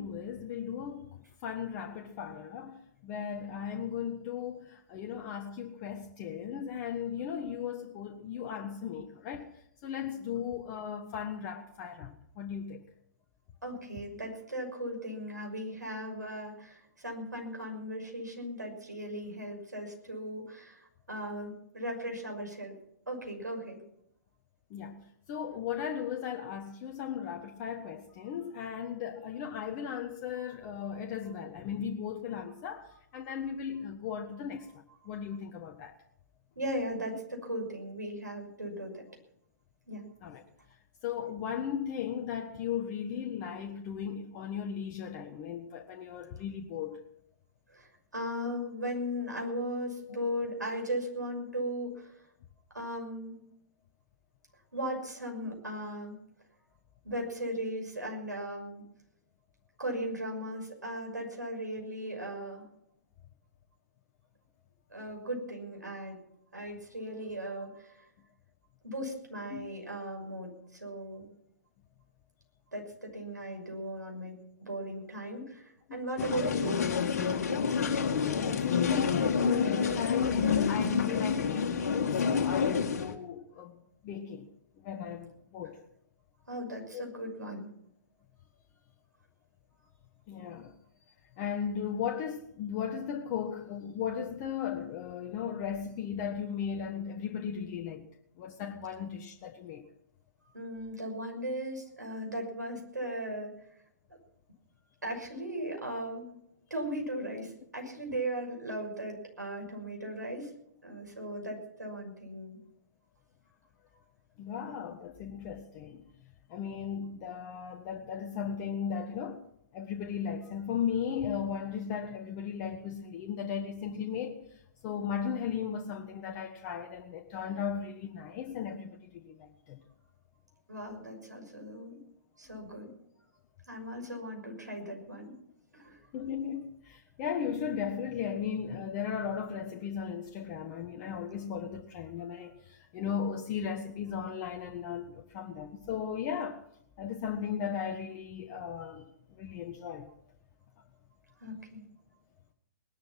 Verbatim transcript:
do is we'll do a fun rapid fire where I'm going to, uh, you know, ask you questions, and you know, you are supposed you answer me, all right? So let's do a fun rapid fire round. What do you think? Okay, that's the cool thing. Uh, we have uh, some fun conversation that really helps us to uh, refresh ourselves. Okay, go ahead. Yeah. So what I'll do is I'll ask you some rapid fire questions, and uh, you know, I will answer uh, it as well. I mean, we both will answer, and then we will uh, go on to the next one. What do you think about that? Yeah, yeah, that's the cool thing. We have to do that. Yeah. All right. So one thing that you really like doing on your leisure time when when you're really bored. Uh, when I was bored, I just want to um, watch some uh, web series and um, Korean dramas. Uh, that's a really uh, a good thing. I, I it's really uh, boost my uh, mood. So that's the thing I do on my boring time. And what about Boring time, I really like baking. So I do uh, baking when I'm bored. Oh, that's a good one. Yeah. And uh, what is what is the cook? What is the uh, you know recipe that you made and everybody really liked? What's that one dish that you made? Mm, the one is uh, that was the actually um, tomato rice. Actually, they are love that uh, tomato rice. Uh, so that's the one thing. Wow, that's interesting. I mean, the, that that is something that you know everybody likes. And for me, uh, one dish that everybody liked was halim that I recently made. So mutton halim was something that I tried, and it turned out really nice, and everybody really liked it. Wow, that's also so good. I'm also want to try that one. Yeah, you should definitely. I mean, uh, there are a lot of recipes on Instagram. I mean, I always follow the trend, and I, you know, see recipes online and learn from them. So yeah, that is something that I really, uh, really enjoy. Okay.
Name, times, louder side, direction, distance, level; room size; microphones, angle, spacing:
voice 1, 0.0-9.5 9.8-12.8 24.7-25.0 25.3-36.0 40.2-40.4 41.0-47.0 50.0-50.2 69.5-69.7 78.3-83.8 84.0-84.5 84.8-85.8 86.9-87.0 90.3-90.7 91.4-98.1 98.4-99.9 114.4-116.0 116.5-119.4 119.7-129.8 136.1-146.6 147.0-150.1, left 8 dB, 35° left, 1.4 m, -36 dB
voice 2, 13.6-20.8 21.1-22.7 23.1-23.8 36.5-39.0 39.9-40.0 47.7-52.2 52.7-53.4 54.7-56.2 57.0-58.8 59.8-62.6 64.9-66.2 66.5-68.0 68.8-71.3 72.7-76.9 86.5-87.7 100.5-103.5 105.0-106.3 106.7-110.5 110.8-112.6 130.7-132.0 132.4-132.9 133.7-135.4 135.7-136.0 142.4-142.5 151.4-151.8, equal, 85° right, 6.3 m, -37 dB
sound 1, 76.2-83.1, left 6 dB, 60° left, 2.3 m, -28 dB
19.5 x 12.0 x 6.0 m
figure-of-eight pair, 120°, 9 cm